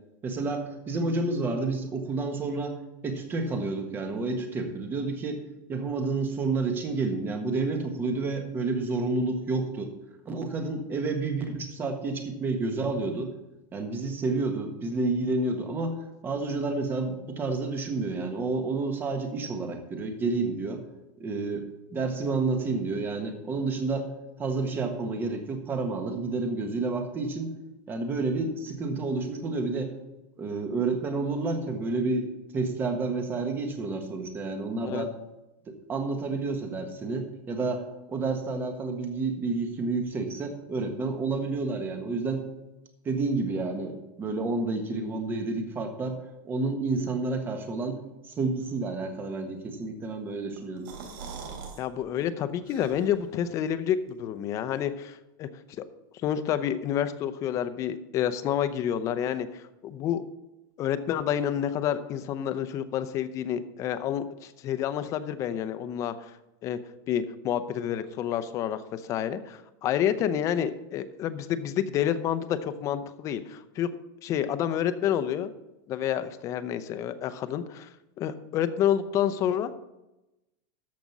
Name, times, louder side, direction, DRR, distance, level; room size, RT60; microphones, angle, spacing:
voice 1, 0.2-5.4 5.7-9.9 10.2-13.3 13.7-20.8 21.2-21.6 21.9-24.1 24.4-27.5 27.9-29.9 30.4-32.3 32.5-35.1 35.7-42.5 43.0-46.2 46.4-48.0 48.3-50.9, right 3 dB, 20° right, 5 dB, 1.5 m, -30 dB
sound 1, 50.6-51.8 52.2-52.3 52.7-53.3, right 5 dB, 75° right, 3.3 m, -41 dB
voice 2, 51.8-55.5 55.8-55.9 56.2-60.2 60.8-66.3 66.6-66.8 67.1-73.9 74.2-75.5 75.9-77.9 78.2-79.7, left 9 dB, 25° left, 11 dB, 0.7 m, -29 dB
13.5 x 5.2 x 7.2 m, 0.98 s
supercardioid pair, 165°, 12 cm